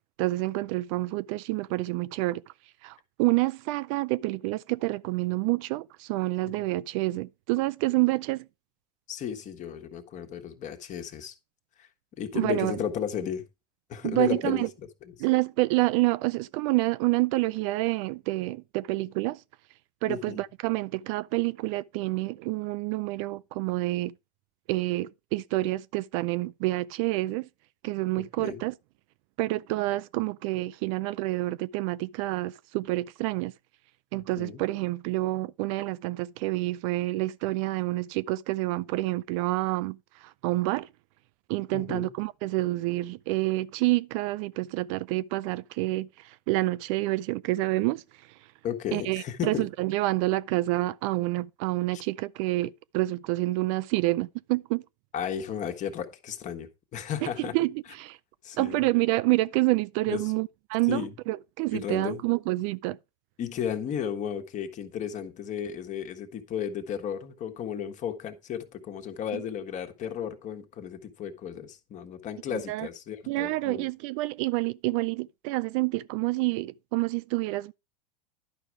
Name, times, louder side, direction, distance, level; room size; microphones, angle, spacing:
voice 1, 0.2-2.4 2.8-8.5 12.3-12.8 14.0-14.7 15.2-19.4 20.0-24.2 24.7-27.5 27.8-28.7 29.4-33.5 34.1-40.9 41.5-48.5 48.9-54.8 57.2-58.2 58.6-63.0 69.3-69.4 72.5-72.9 73.3-77.7, right 20 dB, 55° right, 0.4 m, -28 dB
voice 2, 9.1-11.3 11.8-11.9 12.2-13.4 13.9-15.2 20.1-20.4 28.4-28.6 34.4-34.6 41.7-42.1 48.6-49.7 51.9-52.0 55.1-57.5 58.4-58.8 60.1-60.3 60.9-61.1 61.7-62.2 63.4-73.9, left 8 dB, 35° left, 1.5 m, -34 dB
11.0 x 5.0 x 4.7 m
hypercardioid pair, 110°, 21 cm